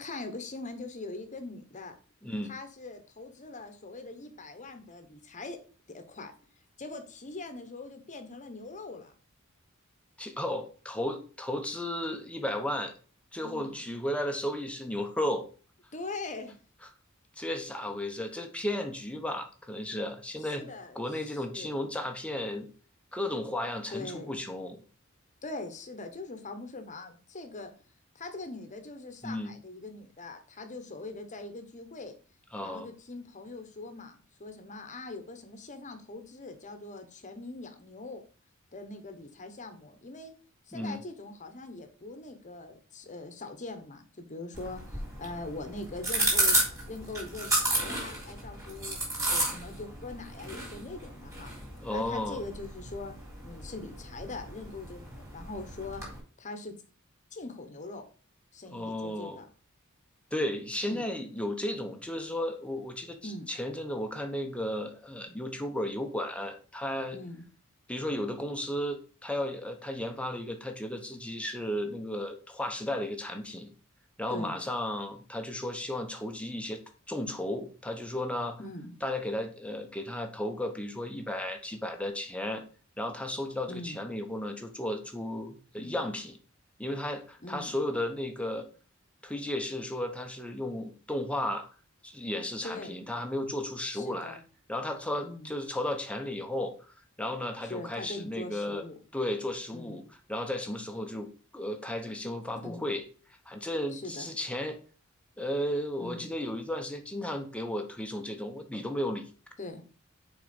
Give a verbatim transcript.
看有个新闻，就是有一个女的，嗯，她是投资了所谓的一百万的理财款，结果提现的时候就变成了牛肉了。哦，投投资一百万，最后取回来的收益是牛肉。嗯、对。这是咋回事？这是骗局吧？可能是现在国内这种金融诈骗，各种花样层出不穷。对，是的，就是防不胜防。这个。她这个女的就是上海的一个女的，嗯、她就所谓的在一个聚会，然后就听朋友说嘛，说什么啊，有个什么线上投资叫做全民养牛的那个理财项目，因为现在这种好像也不那个呃少见了嘛，就比如说呃我那个认购认购一个哎到时候呃什么就喝奶呀，也是那种的哈。哦。他这个就是说你是理财的认购这个，然后说他是。进口牛肉生意就进了。对，现在有这种，就是说我我记得前一阵子我看那个呃 YouTuber 油管，他比如说有的公司他要呃他研发了一个他觉得自己是那个划时代的一个产品，然后马上他就说希望筹集一些众筹，他就说呢，大家给他呃给他投个比如说一百几百的钱，然后他收集到这个钱了以后呢，就做出样品。因为他他所有的那个推介是说他是用动画演示产品，他还没有做出实物来。然后他筹就是筹到钱了以后，然后呢他就开始那个对做实物，然后在什么时候就呃开这个新闻发布会。反正之前呃我记得有一段时间经常给我推送这种，我理都没有理。对。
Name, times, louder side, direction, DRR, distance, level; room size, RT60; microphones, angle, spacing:
voice 1, 0.0-1.9 2.4-5.6 5.9-6.3 6.8-9.1 13.4-13.9 15.9-16.6 20.4-21.9 23.9-24.4 25.4-27.7 28.1-32.1 32.6-38.2 38.7-40.3 40.7-46.6 46.9-49.0 49.3-51.5 51.9-53.1 53.4-56.0 56.4-56.7 57.3-58.0 58.5-59.5 60.9-61.1 63.2-63.5 67.1-67.4 74.3-74.6 78.6-78.9 83.7-84.0 85.8-86.0 87.4-87.7 92.6-93.0 93.9-94.4 95.2-95.5 97.6-98.9 99.7-100.0 102.6-102.9 103.9-104.3 106.0-106.3 109.6-109.8, left 2 dB, 35° left, 7 dB, 1.2 m, -42 dB
voice 2, 10.2-12.9 13.3-15.5 17.4-20.6 20.9-22.7 23.1-24.8 29.2-29.6 32.5-32.9 40.7-41.0 51.8-52.4 58.7-59.4 60.3-67.2 67.9-73.7 74.2-76.8 77.1-78.6 79.0-82.6 83.0-86.3 86.8-88.7 89.2-91.7 92.0-94.4 94.7-96.8 97.2-98.8 99.1-100.0 100.3-103.0 103.5-104.8 105.4-109.2, left 1 dB, 5° left, 5 dB, 1.0 m, -34 dB
sound 1, 44.5-56.2, right 2 dB, 15° right, 3.7 m, -33 dB
6.8 x 4.5 x 5.3 m, 0.38 s
head